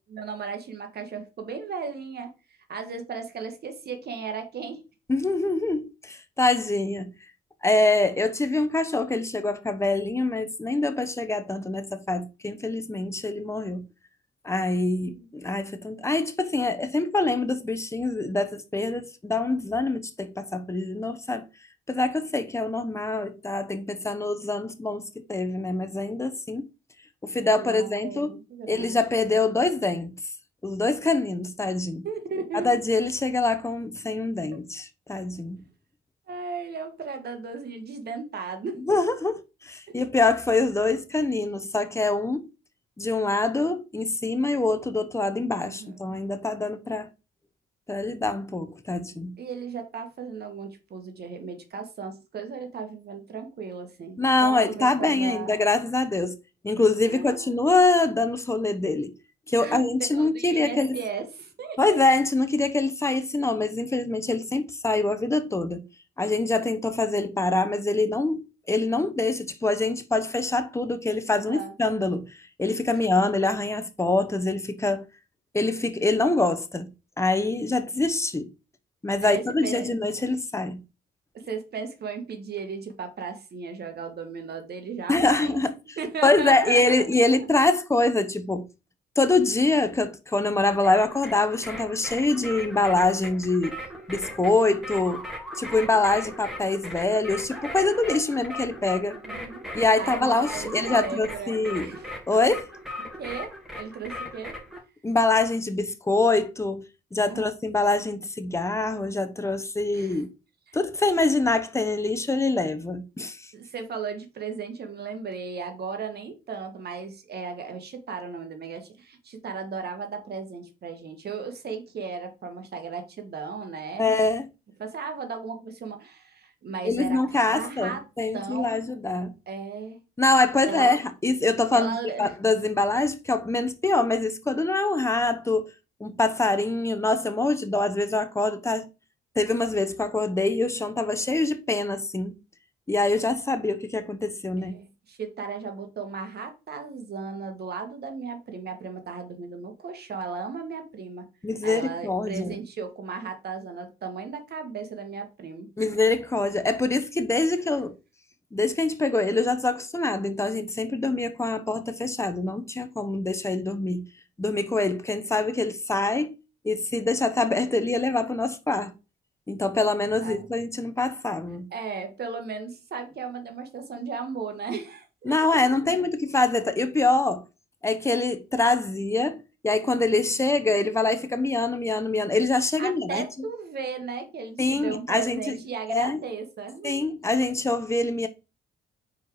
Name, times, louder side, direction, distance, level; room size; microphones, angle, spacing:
voice 1, 0.1-2.3 2.7-4.8 15.1-15.3 27.4-29.0 32.0-32.7 36.3-38.8 45.6-46.2 49.4-55.6 57.1-57.6 59.6-59.9 60.1-61.8 69.0-69.1 71.4-71.7 72.9-73.0 79.2-79.9 81.3-85.6 86.0-87.5 99.2-99.6 100.0-102.1 103.2-104.5 107.2-107.5 109.9-110.2 113.5-124.1 124.8-128.0 128.3-128.8 129.5-130.0 130.6-130.9 131.7-132.4 144.6-151.2 151.6-156.0 170.2-170.4 171.7-175.9 182.8-187.0, right 5 dB, 55° right, 1.5 m, -35 dB
voice 2, 5.1-7.1 7.6-13.9 14.4-21.4 21.9-26.7 27.2-28.4 28.7-30.1 30.6-32.1 32.5-35.6 38.8-42.5 43.0-47.1 47.9-49.4 54.2-56.3 56.6-59.1 59.5-61.0 61.8-65.9 66.2-75.0 75.5-78.5 79.0-80.8 85.1-85.8 86.2-88.7 89.2-93.8 94.1-95.2 95.6-99.2 99.7-101.9 102.3-102.7 105.0-106.8 107.1-110.3 110.7-113.5 124.0-124.5 126.8-129.3 130.2-135.7 136.0-138.9 139.4-142.3 142.9-144.7 151.4-152.6 155.8-158.0 158.5-164.0 164.4-166.3 166.6-168.9 169.5-171.7 175.2-177.4 177.8-183.2 184.6-185.6 185.9-186.3 186.8-188.3, left 2 dB, 15° left, 0.9 m, -25 dB
sound 1, 90.6-104.8, left 1 dB, ahead, 2.4 m, -38 dB
4.7 x 4.5 x 4.8 m
cardioid pair, 90°, 20 cm